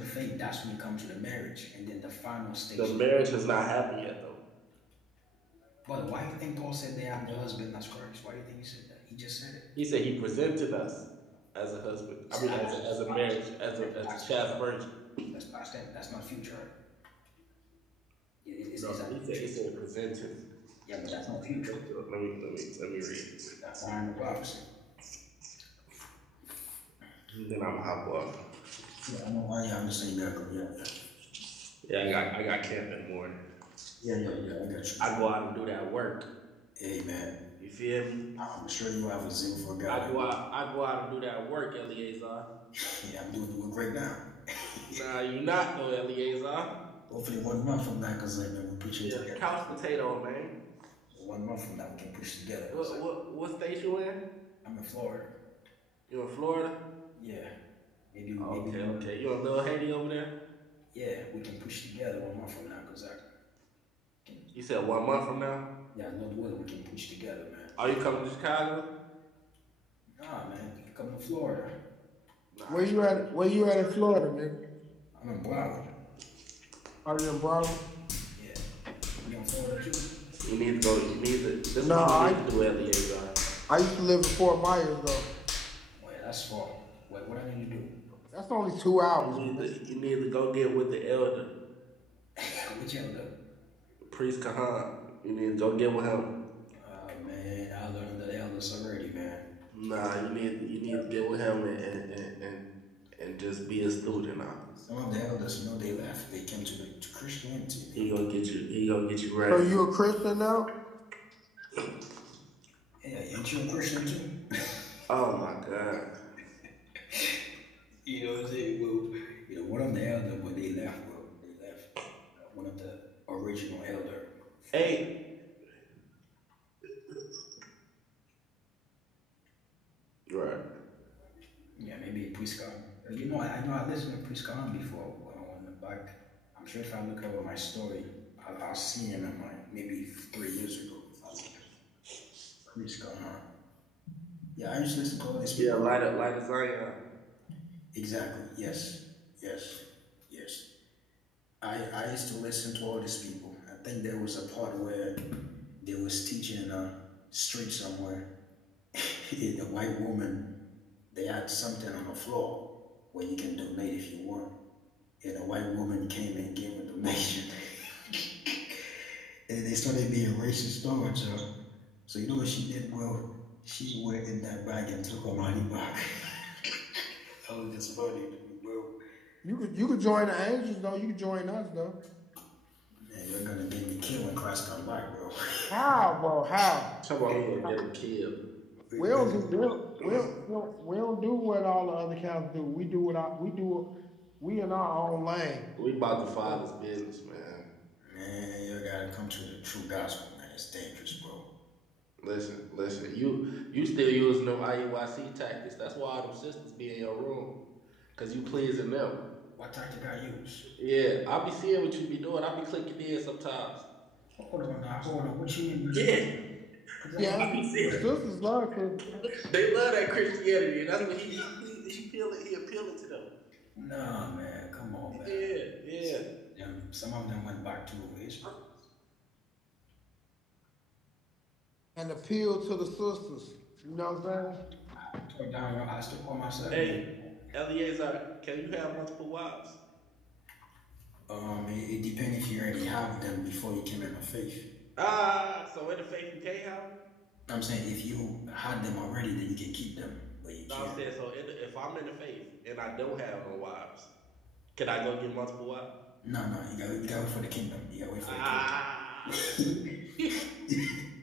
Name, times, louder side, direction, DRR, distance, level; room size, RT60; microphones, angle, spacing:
voice 1, 0.0-2.9 5.8-9.6 12.3-12.8 13.1-13.2 14.0-14.2 15.3-16.7 18.5-19.1 20.9-21.7 23.6-24.6 25.9-26.1 26.5-27.4 29.1-30.9 34.0-35.0 36.8-37.3 38.4-40.3 42.7-44.2 44.5-45.2 47.1-49.4 51.1-53.0 54.6-55.3 57.2-57.5 58.1-59.1 60.9-63.2 64.3-64.4 65.9-68.1 70.2-71.7 75.1-75.8 78.4-78.6 79.3-80.0 86.0-86.7 87.1-87.8 92.4-93.3 96.7-99.4 99.9-100.1 100.9-101.0 104.8-108.1 113.0-114.2 114.5-115.1 117.1-117.6 118.1-121.8 122.4-123.0 123.3-124.2 124.8-124.9 131.4-131.5 131.8-136.0 136.5-138.0 138.4-141.4 142.7-143.4 144.6-145.8 147.9-149.0 149.4-149.8 150.3-150.6 151.6-155.1 155.8-156.9 157.3-158.2 158.9-160.4 161.1-162.6 163.1-164.5 165.2-171.4 172.1-173.2 173.7-179.3 183.0-185.9 186.6-186.7 187.3-187.4 188.9-189.3 189.6-189.7 198.0-201.4 202.8-202.9 208.4-208.8 209.6-210.6 214.4-216.1 217.0-217.3 217.7-218.0 221.3-221.6 221.9-222.0 223.8-225.5 226.0-226.2 226.6-228.4 234.7-237.0 241.3-244.6 247.5-251.0 256.2-258.4 259.3-261.0, left 4 dB, 60° left, 0 dB, 0.8 m, -37 dB
voice 2, 2.7-4.4 9.8-11.0 11.5-12.0 12.3-14.9 15.2-15.3 18.8-20.3 21.0-21.1 21.7-23.8 25.0-25.2 25.4-25.5 27.3-29.2 30.8-33.4 33.8-33.9 35.0-36.1 37.6-38.2 39.9-42.4 44.9-46.7 48.8-50.5 52.7-54.2 56.1-56.7 58.4-60.3 64.5-65.6 67.8-68.8 72.5-73.2 76.5-76.6 77.6-77.7 79.8-79.9 80.3-83.3 89.2-91.4 94.1-94.8 95.2-96.2 99.7-102.6 103.2-104.5 107.9-109.6 111.6-112.4 113.3-113.4 115.1-116.3 122.0-122.1 124.7-125.0 125.7-125.8 126.8-127.4 130.3-130.6 141.3-141.7 142.0-142.5 145.6-146.9 172.3-172.4 173.8-174.0 187.0-188.3 190.0-190.2 195.8-197.6 202.2-207.5 208.2-209.1 210.6-213.7 215.9-216.3 216.9-218.0 219.3-223.2 225.2-226.2 228.4-228.6 236.7-237.0 237.5-238.2 238.4-239.7 245.0-247.0 250.7-252.4 252.6-254.1 254.8-255.9 258.2-259.8 260.2-260.3, right 4 dB, 55° right, 5 dB, 0.8 m, -33 dB
voice 3, 72.7-74.5 77.1-77.8 78.8-79.3 81.8-82.4 83.7-85.2 87.7-87.8 88.3-89.7 109.5-110.7 179.4-181.9 185.7-186.9 187.6-187.7 189.0-189.8 190.0-193.8 194.4-195.6 196.5-196.6 217.2-217.6 218.0-219.5 232.0-233.4 233.8-234.6, left 1 dB, 5° left, 6 dB, 0.4 m, -29 dB
Hands, 77.2-86.7 87.2-87.3, left 5 dB, 85° left, 1.9 m, -38 dB
7.9 x 2.8 x 5.0 m, 1.3 s
cardioid pair, 180°, 0 cm